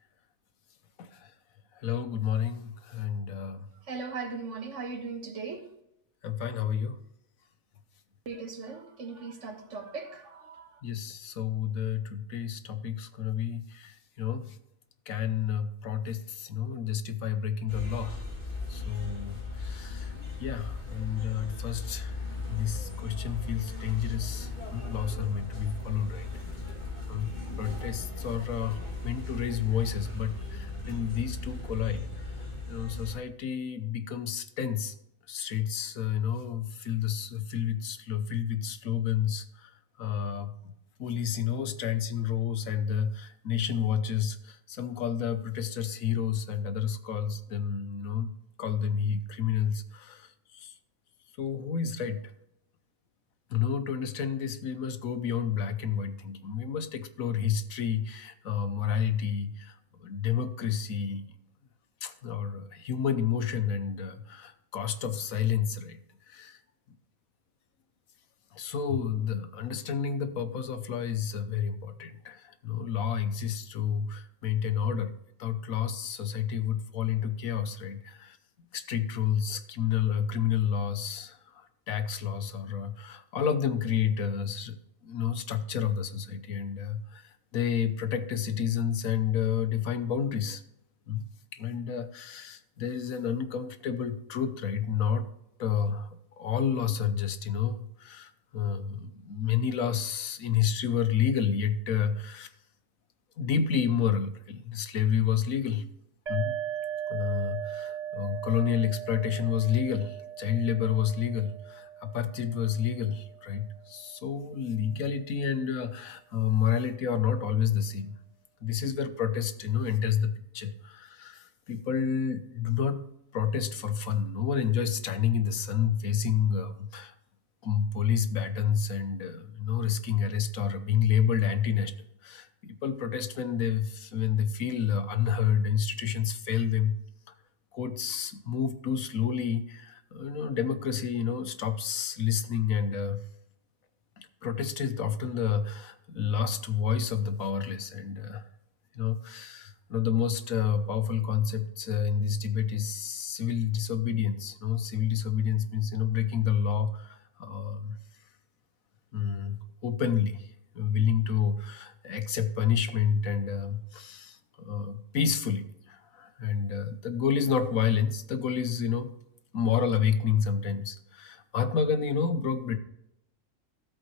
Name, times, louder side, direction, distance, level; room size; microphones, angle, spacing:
voice 1, 1.0-1.3 1.8-3.7 6.2-7.0 10.8-14.6 15.1-18.2 18.7-20.1 20.4-22.2 22.5-26.3 27.1-27.3 27.6-32.3 32.7-34.9 35.3-39.7 40.0-40.7 41.0-48.3 48.6-50.7 51.4-52.2 53.5-61.3 62.0-66.0 66.3-66.6 68.5-78.4 78.7-84.8 85.0-87.2 87.5-90.6 91.1-95.3 95.6-96.1 96.4-102.5 103.4-105.9 106.3-106.6 107.1-118.2 118.6-123.1 123.3-127.1 127.6-131.9 132.2-137.0 137.7-143.2 144.2-148.5 148.9-158.0 159.1-160.5 160.7-169.1 169.5-172.8, left 8 dB, 80° left, 1.3 m, -30 dB
voice 2, 3.8-5.7 8.2-10.8, right 4 dB, 60° right, 1.6 m, -38 dB
sound 1, 17.7-33.2, left 3 dB, 35° left, 2.6 m, -37 dB
sound 2, 106.3-113.7, right 10 dB, 35° right, 0.7 m, -38 dB
13.0 x 8.2 x 3.2 m
omnidirectional pair, 1.4 m